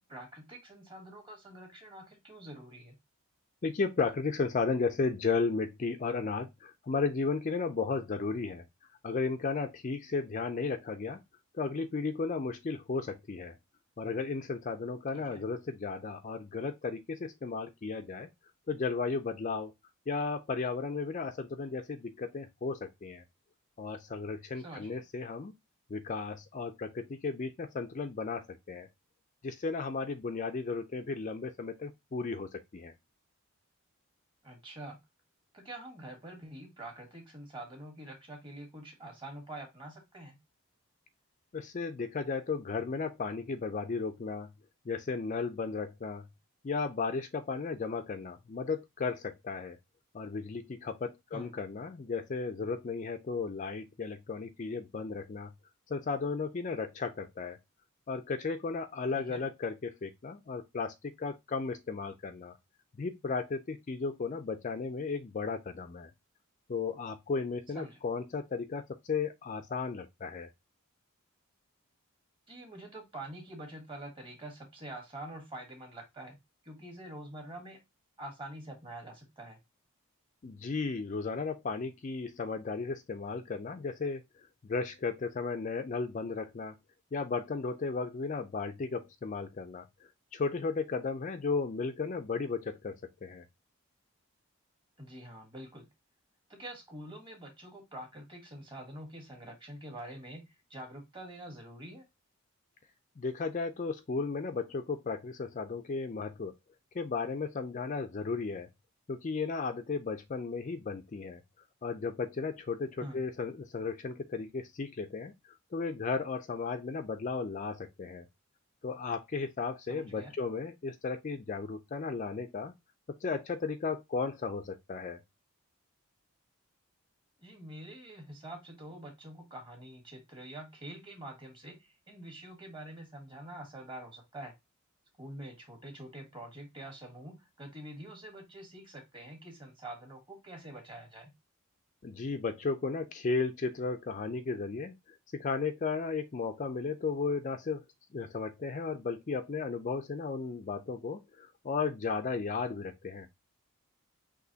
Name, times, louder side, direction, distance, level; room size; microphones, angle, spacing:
voice 1, 0.1-3.0 15.1-15.4 24.6-24.9 34.4-35.0 35.5-40.4 51.3-51.5 59.1-59.4 67.7-68.0 72.5-76.4 76.6-77.8 78.2-79.6 95.0-95.9 96.5-102.0 113.0-113.2 119.9-120.3 127.4-134.5 135.2-141.3, right 1 dB, 20° right, 1.5 m, -46 dB
voice 2, 3.6-8.6 9.0-11.2 11.6-13.6 14.0-18.3 18.7-19.7 20.1-23.2 23.8-25.5 25.9-28.9 29.4-32.9 41.5-44.5 44.9-46.2 46.6-49.8 50.1-55.5 55.9-57.6 58.1-62.6 63.0-66.1 66.7-70.5 80.4-84.2 84.6-86.7 87.1-89.9 90.3-92.9 93.2-93.4 103.2-106.5 106.9-108.7 109.1-111.4 111.8-115.3 115.7-118.2 118.8-122.7 123.2-125.2 142.0-144.9 145.3-147.8 148.1-153.3, left 4 dB, 35° left, 0.4 m, -34 dB
6.0 x 3.0 x 2.7 m
head